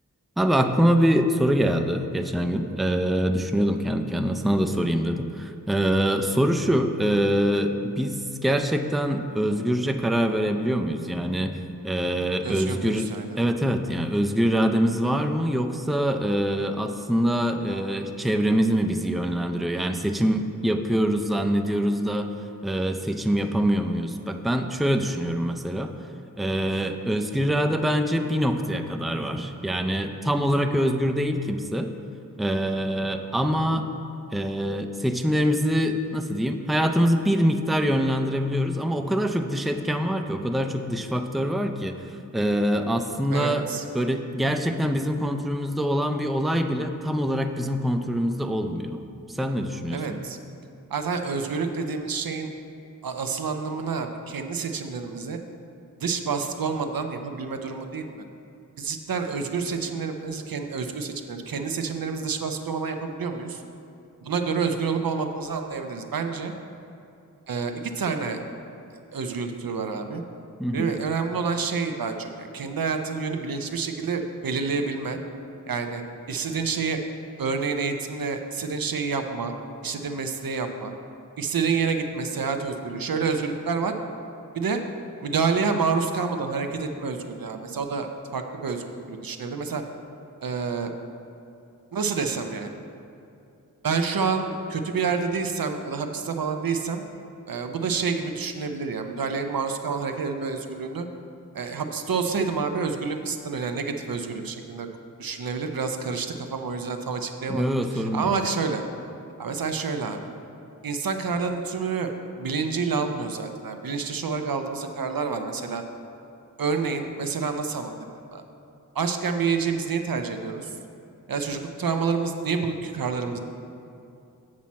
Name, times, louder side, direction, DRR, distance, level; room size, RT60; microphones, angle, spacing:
voice 1, 0.4-11.6 11.8-13.1 13.4-22.3 22.6-25.9 26.4-31.9 32.4-33.9 34.3-43.7 43.9-49.0 49.3-50.2 70.6-70.9 107.5-108.3, equal, ahead, 6 dB, 0.4 m, -24 dB
voice 2, 12.4-13.4 43.3-43.8 49.9-50.4 50.9-52.5 53.0-55.4 56.0-58.1 58.8-63.6 64.2-66.5 67.5-68.4 69.1-70.2 70.7-75.2 75.7-76.0 76.3-77.0 77.4-79.5 79.8-80.9 81.4-83.9 84.5-84.8 85.2-89.8 90.4-90.9 91.9-92.7 93.8-97.0 97.5-101.1 101.5-104.9 105.2-108.8 109.4-110.2 110.8-112.1 112.4-115.8 116.6-117.9 118.3-118.4 118.9-120.7 121.3-123.4, right 5 dB, 90° right, 5 dB, 0.6 m, -28 dB
7.5 x 7.2 x 4.2 m, 2.7 s
wide cardioid pair, 65°, 34 cm